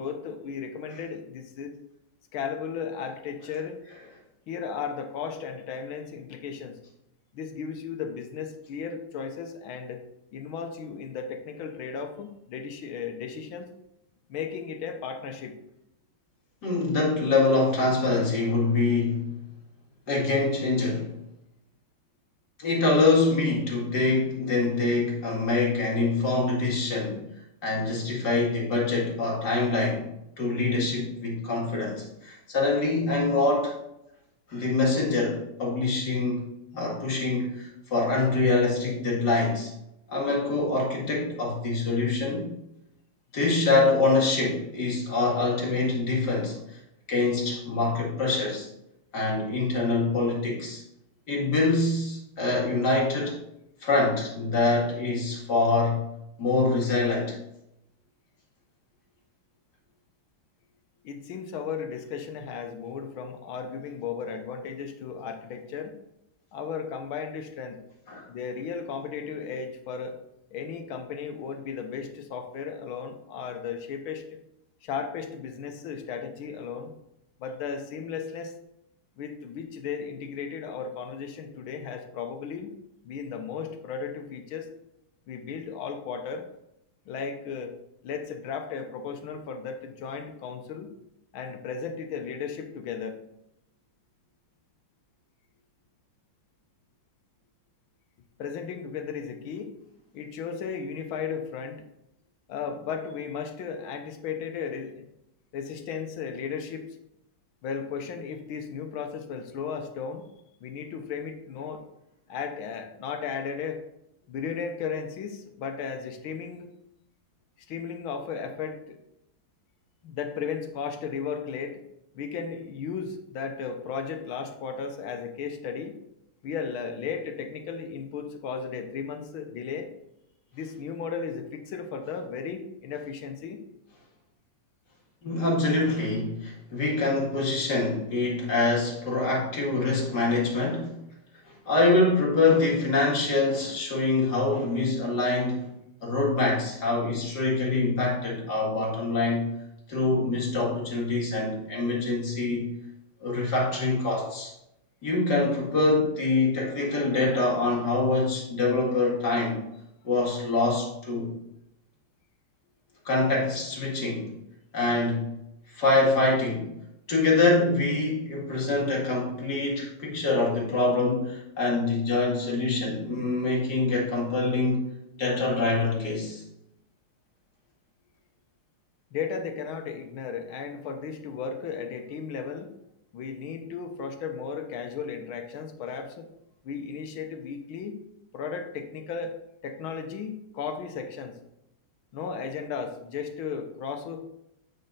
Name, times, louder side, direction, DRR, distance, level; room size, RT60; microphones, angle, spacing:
voice 1, 0.0-1.7 2.3-3.8 4.5-6.8 7.3-10.0 10.3-13.7 14.3-15.5 61.0-66.0 66.5-67.8 68.3-70.2 70.5-74.4 74.8-76.9 77.4-78.5 79.2-82.7 83.0-84.7 85.3-86.4 87.1-90.9 91.3-93.2 98.4-99.7 100.1-101.8 102.5-105.0 105.5-106.9 107.6-110.2 110.6-111.8 112.3-113.9 114.3-116.7 117.7-119.0 120.0-121.8 122.1-125.9 126.4-129.9 130.5-133.6 179.1-182.7 183.1-186.3 186.6-188.0 188.3-189.3 189.6-191.4 192.1-194.2, left 6 dB, 70° left, 6 dB, 1.7 m, -35 dB
voice 2, 16.6-19.3 20.1-21.1 22.6-27.2 27.6-30.0 30.4-33.8 34.5-36.5 36.7-39.7 40.1-42.5 43.3-46.6 47.1-48.7 49.1-50.8 51.3-53.4 53.8-56.0 56.4-57.4 68.1-68.2 135.2-140.9 141.5-145.7 146.0-149.5 149.9-152.7 153.2-154.5 155.0-159.6 160.0-161.3 163.1-164.3 164.7-165.3 165.7-166.7 167.1-174.8 175.2-176.4, left 3 dB, 50° left, -2 dB, 2.4 m, -25 dB
8.6 x 5.4 x 3.9 m, 0.82 s
omnidirectional pair, 2.4 m